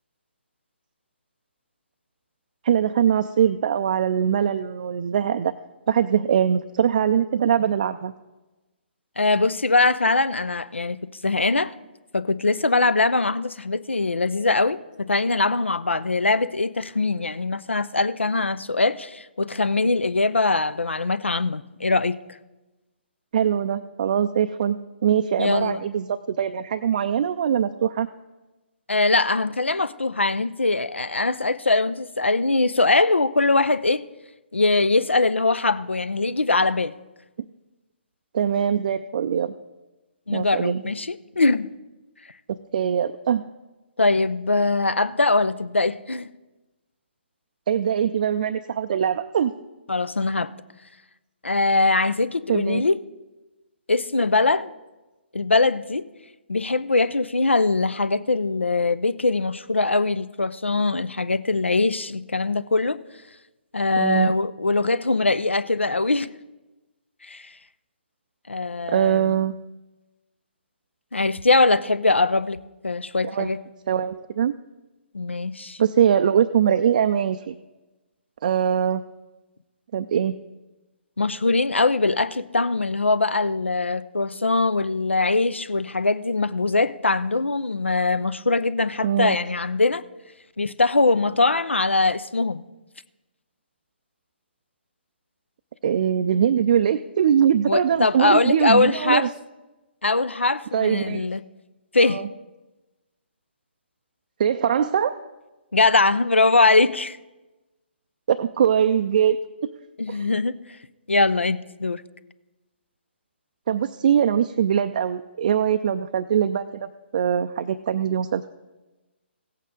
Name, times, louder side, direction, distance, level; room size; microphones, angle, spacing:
voice 1, 2.6-5.5 5.9-8.1 23.3-28.1 38.3-39.5 40.3-40.8 42.5-43.4 47.7-49.5 52.5-52.8 64.0-64.3 68.9-69.5 73.2-73.5 73.9-74.6 75.8-77.5 78.4-79.1 79.9-80.4 89.0-89.4 95.8-99.3 100.7-101.3 102.1-102.3 104.4-105.2 108.3-109.4 110.1-110.2 113.7-118.5, right 8 dB, 45° right, 0.4 m, -22 dB
voice 2, 9.2-11.0 11.2-11.7 12.1-14.8 15.1-22.1 25.4-25.8 28.9-34.1 34.5-36.9 40.3-41.7 44.0-46.3 49.9-50.5 51.4-53.0 53.9-54.7 55.3-56.1 56.5-63.0 63.7-66.3 67.2-67.5 68.5-69.4 71.1-72.6 72.8-73.6 75.1-75.8 81.2-90.0 90.6-92.6 97.7-99.3 100.0-101.4 101.9-102.2 105.7-107.2 110.0-110.6 111.1-112.0, left 3 dB, 80° left, 0.5 m, -22 dB
16.5 x 8.3 x 3.8 m
figure-of-eight pair, 135°, 6 cm